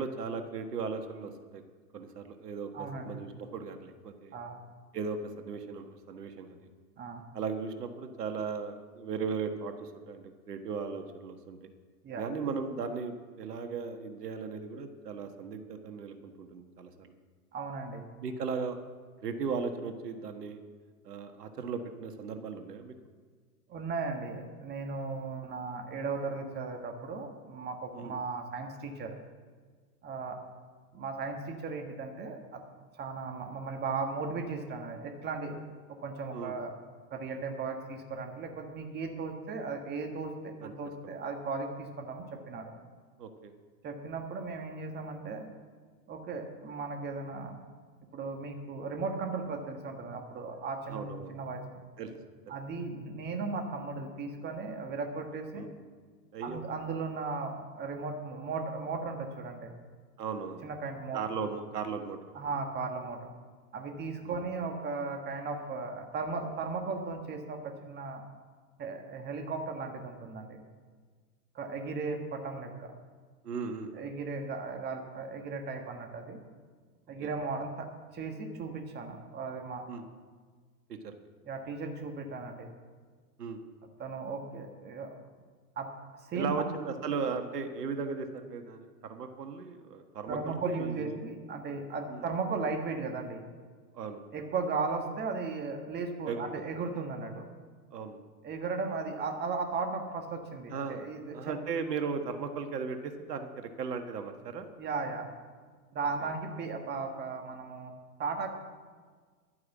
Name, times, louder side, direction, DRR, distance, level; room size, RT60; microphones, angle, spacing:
voice 1, 0.0-1.6 1.9-2.7 3.0-4.4 4.9-6.7 7.3-11.7 12.2-17.1 18.2-18.8 19.2-20.6 21.0-22.9 27.9-28.2 36.3-36.5 40.6-40.7 43.2-43.5 50.9-51.4 52.0-52.2 52.5-52.6 55.5-55.7 56.3-56.6 60.2-60.7 61.1-62.2 64.2-64.3 73.4-73.9 77.2-77.3 79.9-80.0 80.9-81.1 83.4-83.6 86.3-91.2 92.1-92.2 93.9-94.2 96.3-96.7 97.9-98.2 100.7-101.0 101.3-104.7, right 5 dB, 75° right, 6 dB, 1.6 m, -37 dB
voice 2, 2.7-3.2 4.3-4.6 7.0-7.2 12.0-12.3 17.5-18.0 23.7-29.2 30.0-30.4 30.9-32.6 33.0-35.6 36.0-36.7 37.1-42.7 43.8-45.5 46.1-47.6 48.1-51.0 51.3-51.8 52.5-55.6 56.4-59.7 60.6-61.2 62.3-63.3 63.7-68.2 68.8-70.6 71.5-72.9 73.9-76.4 77.1-77.9 78.1-79.9 81.4-82.7 84.0-85.2 85.8-85.9 86.2-86.6 90.3-93.4 94.3-97.5 98.4-101.5 104.8-105.3 105.9-107.9 108.2-108.5, right 4 dB, 20° right, 4 dB, 1.6 m, -36 dB
11.5 x 9.5 x 7.3 m, 1.5 s
hypercardioid pair, 125°, 47 cm